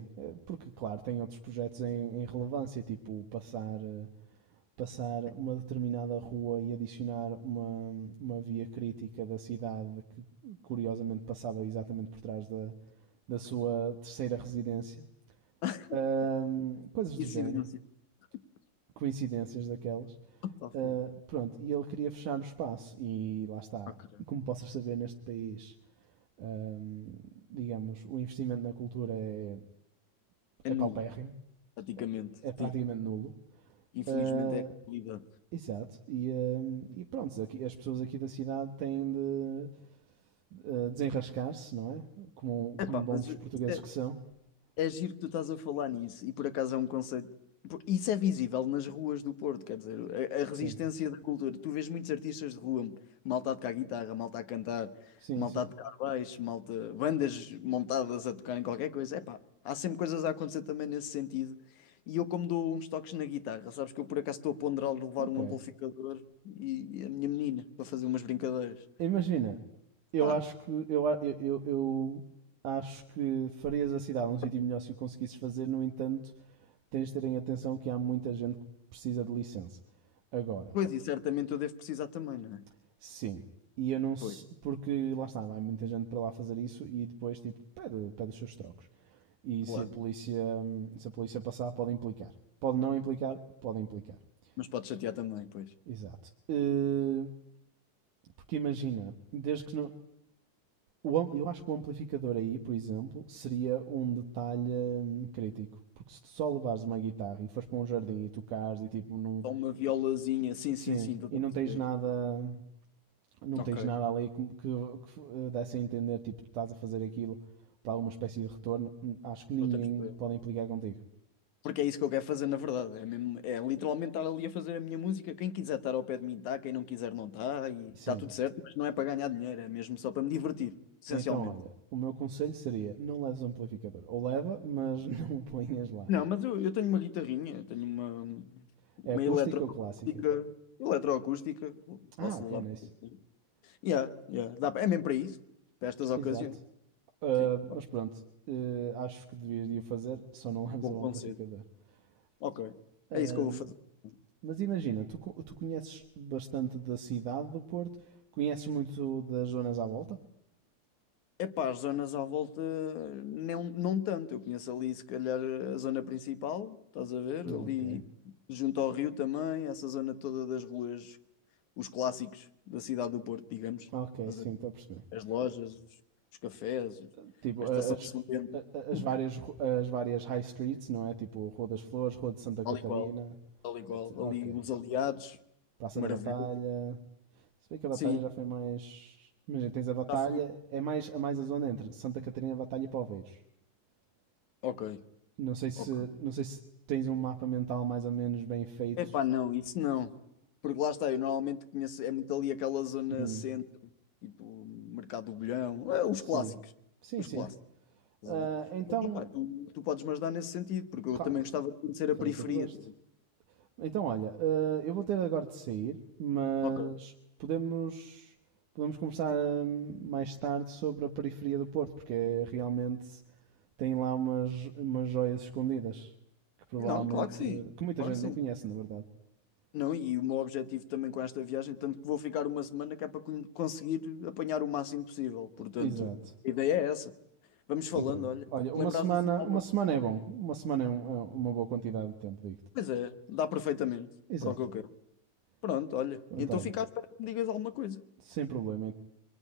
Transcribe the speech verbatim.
Porque, claro, tem outros projetos em, em relevância, tipo passar, passar uma determinada rua e adicionar uma, uma via crítica da cidade que, curiosamente, passava exatamente por trás da, da sua terceira residência. Um, coisas do género. Coincidências daquelas. Uh, pronto, e ele queria fechar o espaço e lá está. Okay. Como possas saber, neste país, um, digamos, o investimento na cultura é, é, é paupérrimo. Praticamente. É, é praticamente nulo. Infelizmente uh, é a qualidade. Exato. E, um, e pronto, aqui, as pessoas aqui da cidade têm de uh, desenrascar-se, não é? Como, como Epá, bons portugueses é, que são. É giro que tu estás a falar nisso e por acaso é um conceito. Isso é visível nas ruas do Porto, quer dizer, a, a resistência Sim. da cultura. Tu vês muitos artistas de rua, malta a tocar guitarra, malta a cantar, Sim, malta a tocar baixo, malta, bandas montadas a tocar em qualquer coisa. Epá, há sempre coisas a acontecer também nesse sentido. E eu, como dou uns toques na guitarra, sabes que eu por acaso estou a ponderar levar okay. um amplificador e, e a minha menina para fazer umas brincadeiras. Imagina, eu ah. acho que eu, eu, eu, eu acho que farias a cidade um sítio melhor se o conseguisses fazer, no entanto. Tens de ter em atenção que há muita gente que precisa de licença. Agora. Pois, e certamente eu devo precisar também, não é? Sim. E eu não sei, porque lá está, vai muita gente para lá fazer isso e depois tipo, pede, pede os seus trocos. E claro. se, a polícia, se a polícia passar, pode implicar. Pode não implicar, pode implicar. Mas pode chatear também, pois. Exato. Uh, porque imagina, desde que não. O, eu acho que o amplificador aí, por exemplo, seria um detalhe um, crítico. Porque se tu só levares uma guitarra e fores para um jardim e tocares e tipo... Num... Ou uma violazinha, sim, sim, sim. sim e não tens nada... Não okay. tens nada ali que, que, que desse a entender, tipo, estás a fazer aquilo para alguma espécie de retorno, acho que ninguém pode implicar contigo. Porque é isso que eu quero fazer, na verdade. É, mesmo, é literalmente estar ali a fazer a minha música. Quem quiser estar ao pé de mim está, quem não quiser não está. E está tudo certo, mas não é para ganhar dinheiro, é mesmo só para me divertir, essencialmente. Então, olha, o meu conselho seria, não leves um amplificador. Ou leva, mas não o ponhas lá. Não, mas eu, eu tenho uma guitarrinha, tenho uma... É uma eletroacústica. Eletroacústica. Posso ah, é isso. Yeah, yeah. Dá, é mesmo para isso, para estas Exato. ocasiões. Uh, mas pronto, uh, acho que devias fazer, só não leves um amplificador. Ok, é isso uh, que eu vou fazer. Mas imagina, tu, tu conheces bastante da cidade do Porto, conheces muito das zonas à volta? Epá, as zonas à volta não, não tanto, eu conheço ali se calhar a zona principal, estás a ver, okay. ali junto ao rio também, essa zona toda das ruas, os clássicos da cidade do Porto, digamos. Ok, mas, sim, estou a perceber. As lojas, os, os cafés, tipo, as, as, várias, as várias high streets, não é? Tipo Rua das Flores, Rua de Santa ali Catarina. Tal e qual, okay. ali os aliados. Praça da Batalha. Se bem que a Batalha sim. já foi mais... Imagina, tens a Batalha, ah, é mais, é mais a zona entre Santa Catarina, Batalha e Poveiros. Ok. Não sei se, okay. não sei se tens um mapa mental mais ou menos bem feito. Epá, não, isso não. Porque lá está, eu normalmente conheço, é muito ali aquela zona hum. centro, tipo Mercado do Bolhão, é, os clássicos. Sim, os sim. clássicos. Uh, então, epá, tu, tu podes me ajudar nesse sentido, porque eu claro. também gostava de conhecer a periferia. Então, olha, uh, eu vou ter agora de sair, mas okay. podemos... Podemos conversar mais tarde sobre a periferia do Porto, porque realmente tem lá umas, umas joias escondidas. Que provavelmente, não, claro que sim. Que muita claro gente que não conhece, na verdade. Não, e o meu objetivo também com esta viagem, tanto que vou ficar uma semana, que é para conseguir apanhar o máximo possível. Portanto, Exato. a ideia é essa. Vamos falando, olha. Olha, uma semana, uma semana é bom. Uma semana é um, uma boa quantidade de tempo, digo-te. Pois é, dá perfeitamente. Exato. Para o que eu quero. Pronto, olha. Então, então fica à espera que me digas alguma coisa. Sem problema.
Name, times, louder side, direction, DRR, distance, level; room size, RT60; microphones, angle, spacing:
voice 1, 0.0-4.1 4.8-10.0 10.4-12.7 13.3-15.0 15.9-17.6 19.0-20.2 20.7-24.0 24.3-25.7 26.4-27.2 27.5-29.6 30.8-31.3 32.4-33.3 34.1-34.7 35.5-39.7 40.5-43.2 43.5-44.2 50.6-50.8 55.2-55.5 65.2-65.6 69.0-69.6 70.1-72.2 72.6-76.2 76.9-78.6 78.9-79.8 80.3-80.8 83.0-83.4 83.8-89.2 89.4-92.3 92.6-94.2 95.9-96.2 96.5-97.3 98.5-99.9 101.0-105.7 106.1-109.4 110.8-112.7 113.4-117.4 117.8-120.9 127.9-128.2 131.1-136.1 139.1-139.9 142.2-142.9 146.2-146.5 147.2-148.2 148.5-151.1 151.4-151.6 153.1-153.7 154.4-157.9 158.4-160.2 167.5-168.0 173.9-175.0 177.2-178.1 178.5-183.3 184.1-184.6 185.8-187.0 187.7-193.4 195.4-196.6 196.9-199.0 203.1-203.4 206.3-206.5 207.0-207.5 208.3-209.3 211.2-211.4 212.2-212.7 213.8-217.1 217.4-218.3 218.8-223.2 223.8-226.1 226.7-229.0 235.8-236.2 237.9-242.6 244.3-244.6 246.3-246.7 248.2-249.0, right 9 dB, 85° right, 3 dB, 2.9 m, -34 dB
voice 2, 17.2-17.7 20.4-20.9 30.6-31.0 31.8-32.7 33.9-34.6 34.9-35.2 42.8-43.4 43.7-43.8 44.8-47.3 47.6-53.0 53.3-54.9 55.4-59.4 59.7-61.6 62.1-68.8 70.2-70.3 80.7-82.6 84.2-84.4 89.7-89.9 94.6-95.7 109.4-111.3 111.6-111.8 113.6-113.9 119.7-120.1 121.6-130.7 131.0-131.5 136.1-138.6 139.1-139.6 140.2-140.5 140.8-143.2 143.8-145.4 145.8-146.6 147.4-147.5 150.8-151.4 152.4-152.8 153.1-153.7 154.0-154.1 161.4-168.0 168.5-171.2 171.8-173.9 174.2-174.4 175.1-175.9 176.4-177.1 177.8-178.6 178.9-179.1 182.7-183.1 183.6-185.4 186.0-186.5 188.0-188.2 190.1-190.4 194.6-195.0 199.0-200.1 200.6-203.6 204.2-206.6 207.2-207.5 208.2-208.5 208.9-212.9 216.6-216.9 226.8-227.6 228.0-228.4 229.7-236.1 236.4-237.1 237.7-238.4 238.8-239.6 242.8-244.1 244.4-244.8 245.6-246.9 247.2-248.0, left 10 dB, 80° left, 11 dB, 2.7 m, -34 dB
25.0 x 21.5 x 10.0 m, 0.76 s
omnidirectional pair, 3.4 m